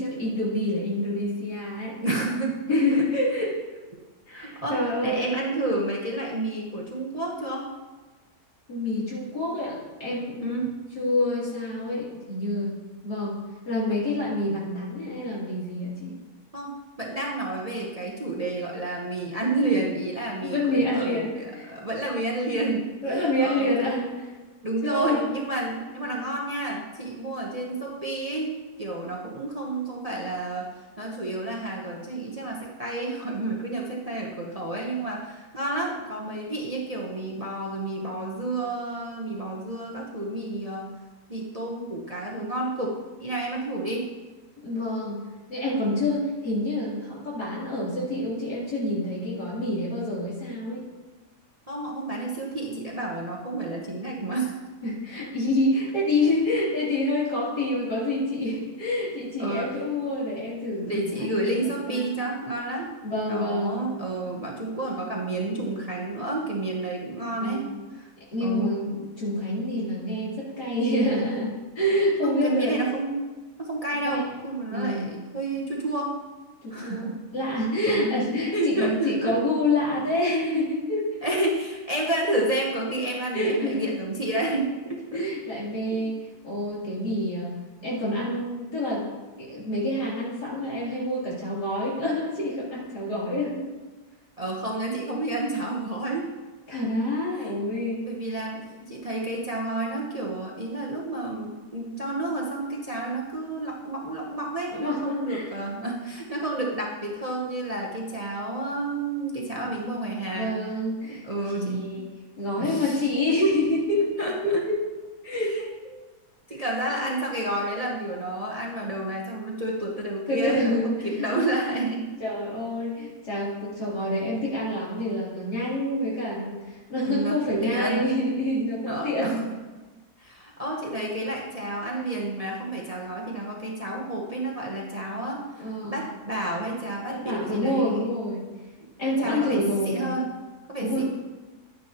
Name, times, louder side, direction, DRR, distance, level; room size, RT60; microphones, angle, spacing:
voice 1, 0.0-2.0 2.7-3.5 4.3-5.3 8.7-10.4 11.0-12.7 13.0-13.4 13.7-16.2 20.4-21.7 23.0-24.3 24.8-25.3 26.0-26.2 44.6-45.2 45.5-50.8 54.8-62.2 63.0-63.8 67.4-67.7 68.3-72.8 74.1-74.2 74.7-75.1 76.6-81.0 83.3-83.9 84.5-84.6 85.1-86.2 86.4-87.5 87.8-89.1 89.4-93.6 96.7-98.0 98.8-98.9 104.7-105.5 109.6-109.7 110.3-111.2 111.5-112.1 112.4-114.1 114.4-114.8 115.2-115.6 116.5-116.7 117.0-117.1 120.3-121.3 122.2-129.4 130.8-131.0 135.6-136.1 137.0-138.4 139.0-140.1 140.8-141.0, left 1 dB, 75° left, -7 dB, 3.8 m, -27 dB
voice 2, 2.0-2.8 3.4-3.5 4.3-7.7 10.4-10.7 16.5-16.7 17.0-21.3 21.7-23.9 24.6-28.5 28.8-40.9 41.3-44.1 51.7-54.6 59.4-59.7 60.9-62.9 63.3-67.7 67.9-68.1 68.4-68.8 72.2-73.1 73.6-76.2 76.7-77.2 77.9-78.1 78.5-79.3 81.2-85.3 94.4-96.3 97.4-97.5 98.0-98.6 98.9-110.6 111.2-111.8 112.5-113.0 114.2-114.3 115.5-116.0 116.5-122.0 127.1-128.1 128.9-129.5 130.2-138.0 139.1-140.3 140.7-141.0, right 2 dB, 30° right, -2 dB, 0.9 m, -30 dB
11.5 x 9.3 x 2.9 m, 1.2 s
omnidirectional pair, 1.8 m